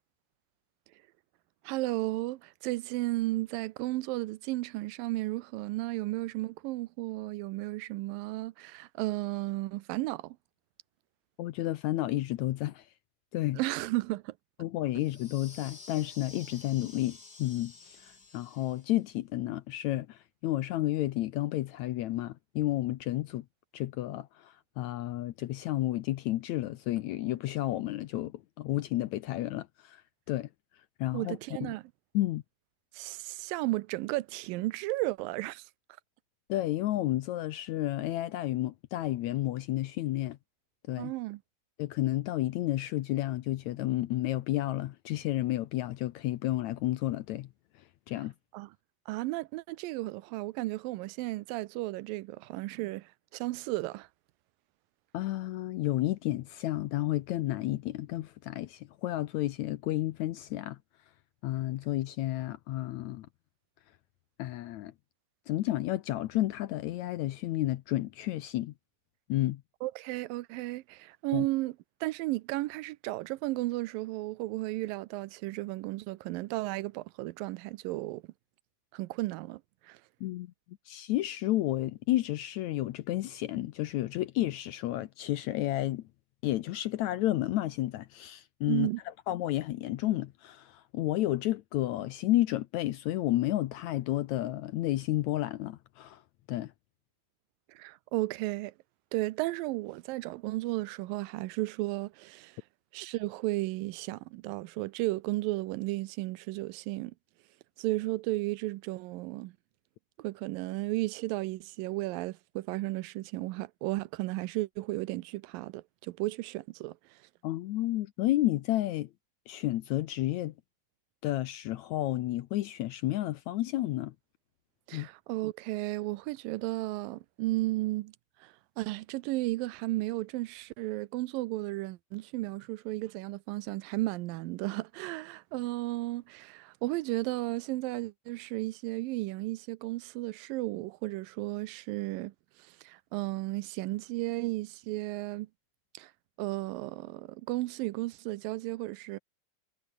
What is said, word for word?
Hello，最近在工作的进程上面如何呢？有没有什么困惑？有没有什么，嗯，烦恼？我觉得烦恼一直都在，对，困惑也一直都在，但是呢，一直在努力，嗯。然后具体的呢，是因为我上个月底刚被裁员嘛，因为我们整组这个呃这个项目已经停滞了，所以也也不需要我们了，就呃无情的被裁员了，对。然我的后天呐，嗯。项目整个停滞了，然后对，因为我们做的是 A I 大语模大语言模型的训练，对，嗯，对，可能到一定的数据量就觉得嗯嗯没有必要了，这些人没有必要，就可以不用来工作了，对，这样子。啊啊，那那这个的话，我感觉和我们现在在做的这个好像是相似的。啊，有一点像，但会更难一点，更复杂一些，会要做一些归因分析啊，嗯，做一些嗯嗯，怎么讲，要矫正它的 A I 的训练的准确性，嗯。OK OK，对。嗯，但是你刚开始找这份工作的时候，会不会预料到，其实这份工作可能到达一个饱和的状态就很困难了？嗯，其实我一直是有这根弦，就是有这个意识说，其实 A I 也就是个大热门嘛，现在，嗯，嗯它的泡沫也很严重的。我有这个心理准备，所以我没有太多的内心波澜了。对。，OK，对，但是我在找工作的时候，还是说，是会想到说这个工作的稳定性、持久性，所以说对于这种会可能预期到一些未来会发生的事情，我还我还可能还是会有点惧怕的，就不会去选择。哦，所以你在选择职业的时候，你会选什么样的方向呢？嗯。OK，我会觉得，嗯，哎，这对于一个还没有正式工作过的人去描述说一个怎样的方向，还蛮难的。嗯，我会觉得现在就是一些运营一些公司的事务，或者说是，嗯，衔接一些，呃，公司与公司的交接，或者是。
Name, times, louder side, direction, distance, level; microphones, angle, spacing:
voice 1, 1.7-10.4 13.6-14.3 31.1-31.8 32.9-35.7 41.0-41.4 48.5-48.7 49.1-54.1 69.8-71.8 72.0-78.2 78.9-79.6 79.9-80.0 88.7-89.0 97.7-98.7 99.1-102.6 102.9-107.1 107.8-109.5 110.2-117.0 124.9-128.1 128.4-142.3 142.8-145.5 145.9-146.1 146.4-149.2, right 19 dB, 85° right, 2.4 m, -34 dB
voice 2, 11.4-12.9 13.3-13.6 14.6-23.5 23.7-30.0 30.3-30.5 31.0-31.7 32.1-32.4 36.5-40.4 40.9-41.1 41.8-47.5 48.1-48.3 55.1-60.8 61.4-63.3 64.4-64.9 65.5-68.7 69.3-69.6 71.3-71.5 80.2-80.5 80.9-86.0 86.4-88.9 89.3-96.2 96.5-96.7 117.4-119.1 119.5-120.5 121.2-124.1 124.9-125.1, left 15 dB, 75° left, 1.8 m, -31 dB
sound 1, 15.0-19.0, left 4 dB, 25° left, 3.7 m, -51 dB
omnidirectional pair, 3.9 m